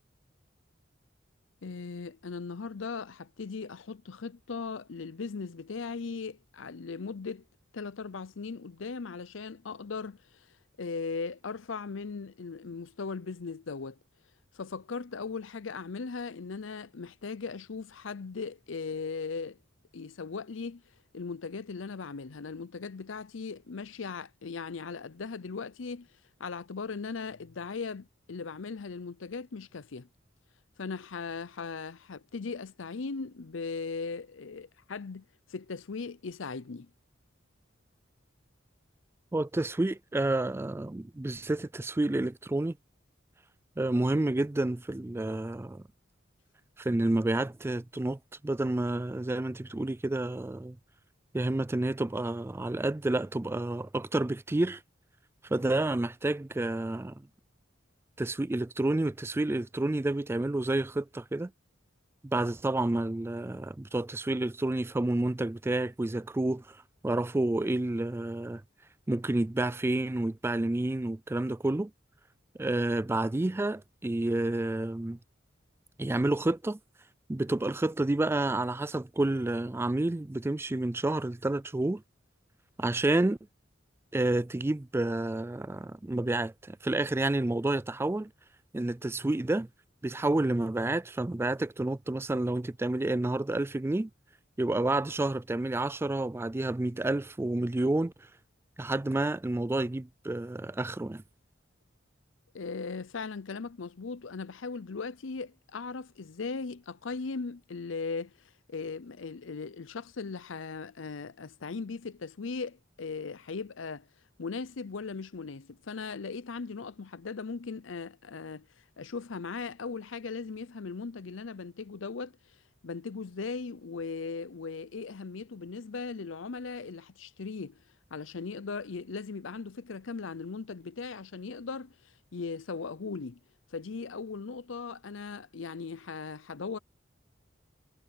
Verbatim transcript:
آه، أنا النهاردة هبتدي أحط خطة للبيزنس بتاعي ع- لمدة تلات أربع سنين قدام علشان أقدر آه، أرفع من مستوى البيزنس دوت. ففكرت أول حاجة أعملها إن أنا محتاجة أشوف حد آه، يسوق لي المنتجات اللي أنا بعملها. أنا المنتجات بتاعتي ماشية ع- يعني على قدها دلوقتي، على اعتبار إن أنا الدعاية اللي بعملها للمنتجات مش كافية. فانا ح- ح- هبتدي استعين بحد في التسويق يساعدني. هو التسويق آه، بالذات التسويق الإلكتروني آه، مهم جدا في ال- آه، في إن المبيعات تنط، بدل ما زي ما انتي بتقولي كده يهمت إن هي تبقى على قد، لا تبقى أكتر بكتير. فده محتاج آه، تسويق إلكتروني، والتسويق الإلكتروني ده بيتعمل له زي خطة كده بعد طبعا ما ال- بتوع التسويق الإلكتروني يفهموا المنتج بتاعك ويذاكروه ويعرفوا ايه ال- ممكن يتباع فين ويتباع لمين والكلام ده كله. آه بعديها ي- يعملوا خطة. بتبقى الخطة دي بقى على حسب كل عميل، بتمشي من شهر لثلاث شهور عشان آه تجيب آه مبيعات في الآخر. يعني الموضوع يتحول إن التسويق ده بيتحول لمبيعات، فمبيعاتك تنط. مثلا لو انت بتعملي ايه النهاردة ألف جنيه، يبقى بعد شهر بتعملي عشرة، وبعديها بمية ألف ومليون، لحد ما الموضوع يجيب آه آخره يعني. آه، فعلا كلامك مظبوط، وانا بحاول دلوقتي اعرف ازاي اقيم ال آه، ال- ال- الشخص اللي هستعين بيه في التسويق آه، هيبقى مناسب ولا مش مناسب. فانا لقيت عندي نقط محددة ممكن آه، آه، اشوفها معاه. اول حاجة لازم يفهم المنتج اللي انا بنتجه دوت بنتجه ازاي و- وايه اهميته بالنسبة للعملاء اللي هتشتريه، علشان يقدر ي- لازم يبقى عنده فكرة كاملة عن المنتج بتاعي عشان يقدر يسوقهولي. فدي اول نقطة انا يعني ه- هدور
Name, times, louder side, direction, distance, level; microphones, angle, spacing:
voice 1, 1.6-7.4 7.7-10.2 10.8-14.0 14.5-19.6 19.9-20.8 21.1-26.1 26.4-30.1 30.8-35.2 35.5-36.9 102.5-108.3 108.7-114.1 114.4-118.7 119.0-122.3 122.8-127.8 128.1-131.9 132.3-133.4 133.7-136.8, left 4 dB, 90° left, 0.7 m, -38 dB
voice 2, 39.3-42.8 43.8-45.8 46.8-50.8 51.3-54.8 55.4-57.3 58.2-61.5 62.2-66.8 67.0-68.6 69.1-71.9 72.6-75.2 76.0-76.8 77.3-82.0 82.8-83.4 84.1-88.3 88.7-89.7 90.0-94.1 94.6-98.3 98.8-101.2, right 2 dB, 15° right, 0.3 m, -29 dB
head